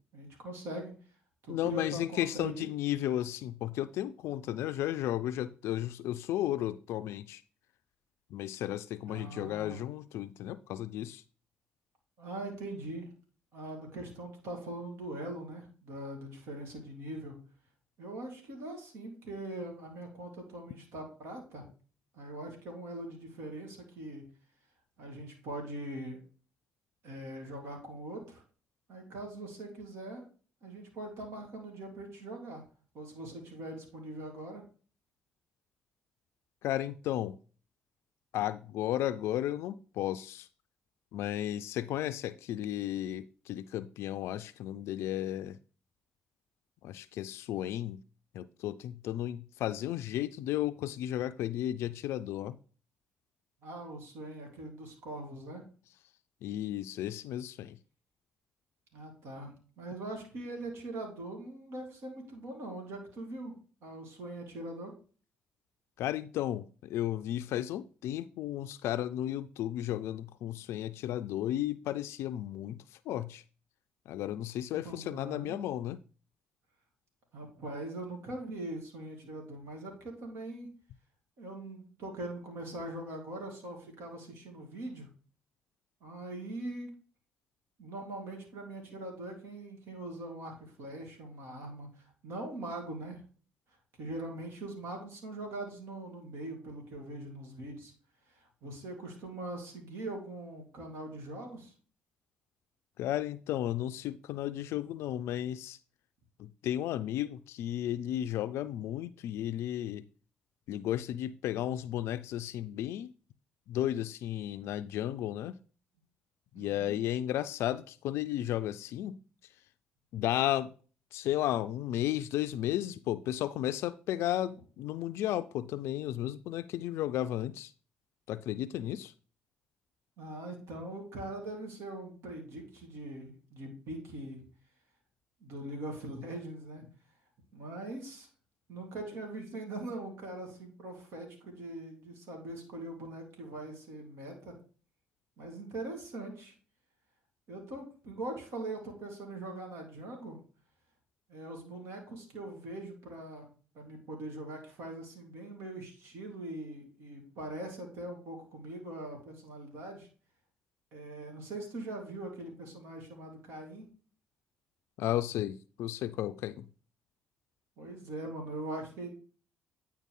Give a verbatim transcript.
A gente consegue. Tu Não, cria mas tua em conta questão de aí. nível, assim, porque eu tenho conta, né? Eu já jogo, eu já, eu, eu sou ouro atualmente. Mas será que tem como a gente jogar Ah, junto, entendeu? Por causa disso. ah, entendi. Ah, na questão tu tá falando do elo, né? Da, da diferença de nível. Eu acho que dá sim, porque a minha conta atualmente está prata. Aí eu acho que é um elo de diferença que a gente pode é, jogar com o outro. Aí caso você quiser, a gente pode estar marcando um dia para gente jogar. Ou se você tiver disponível agora. Cara, então, agora, agora eu não posso. Mas você conhece aquele, aquele campeão, acho que o nome dele é. Acho que é Swain. Eu tô tentando em- fazer um jeito de eu conseguir jogar com ele de atirador, ó. Ah, o Swain, aquele dos corvos, né? Isso, esse mesmo Swain. Ah, tá. Mas eu acho que ele atirador não deve ser muito bom, não. Onde é que tu viu? Ah, o Swain atirador? Cara, então, eu vi faz um tempo uns caras no YouTube jogando com o Swain atirador e parecia muito forte. Agora eu não sei se vai funcionar na minha mão, né? Rapaz, eu nunca vi Swain atirador. Mas é porque também eu não tô querendo começar a jogar agora, eu só ficava assistindo o vídeo. Aí, normalmente para mim atirador é quem, quem usa um arco e flecha, uma arma. Não o mago, né? Que geralmente os magos são jogados no, no meio, pelo que eu vejo nos vídeos. Você costuma seguir algum canal de jogos? Cara, então, eu não sigo canal de jogo não, mas tem um amigo que ele joga muito e ele, ele gosta de pegar uns bonecos assim, bem doidos assim, na jungle, né? E aí é engraçado que quando ele joga assim, dá, sei lá, um mês, dois meses, pô, o pessoal começa a pegar no Mundial, pô, também, os mesmos bonecos que ele jogava antes. Tu acredita nisso? Ah, então o cara deve ser um predict de, de pique do League of Legends, né? Mas nunca tinha visto ainda não, um cara assim profético de, de saber escolher o boneco que vai ser meta. Mas interessante. Eu tô, igual eu te falei, eu tô pensando em jogar na Jungle. É, os bonecos que eu vejo para para me poder jogar que faz assim bem o meu estilo e, e parece até um pouco comigo a personalidade. É, não sei se tu já viu aquele personagem chamado Caim. Ah, eu sei, eu sei qual é o Caim. Pois é, mano, eu acho que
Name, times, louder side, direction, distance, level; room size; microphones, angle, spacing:
voice 1, 0.1-0.9 1.4-2.7 9.1-9.9 12.2-13.1 13.5-17.4 18.0-21.6 22.1-24.2 25.0-26.2 27.0-28.4 28.9-30.2 30.6-32.6 32.9-34.6 53.6-55.6 58.9-63.5 63.8-64.9 74.7-75.6 77.3-80.7 81.4-85.1 86.0-86.9 87.8-93.2 94.0-97.9 98.3-101.7 116.6-117.0 130.2-134.4 135.4-136.8 137.5-138.3 138.7-144.6 145.4-146.5 147.5-150.4 151.3-160.1 160.9-163.9 167.8-169.1, right 1 dB, 70° right, 2.4 m, -42 dB
voice 2, 1.5-7.4 8.3-11.2 36.6-37.4 38.3-40.5 41.1-45.6 46.8-48.0 48.3-52.6 56.4-57.8 66.0-72.8 73.1-73.4 74.1-76.0 103.0-105.8 106.4-110.0 110.7-113.1 113.7-115.6 116.5-119.2 120.1-120.7 121.1-127.7 128.3-129.1 165.0-166.6, left 12 dB, 75° left, 0.3 m, -34 dB
9.4 x 4.5 x 3.6 m
hypercardioid pair, 55°, 4 cm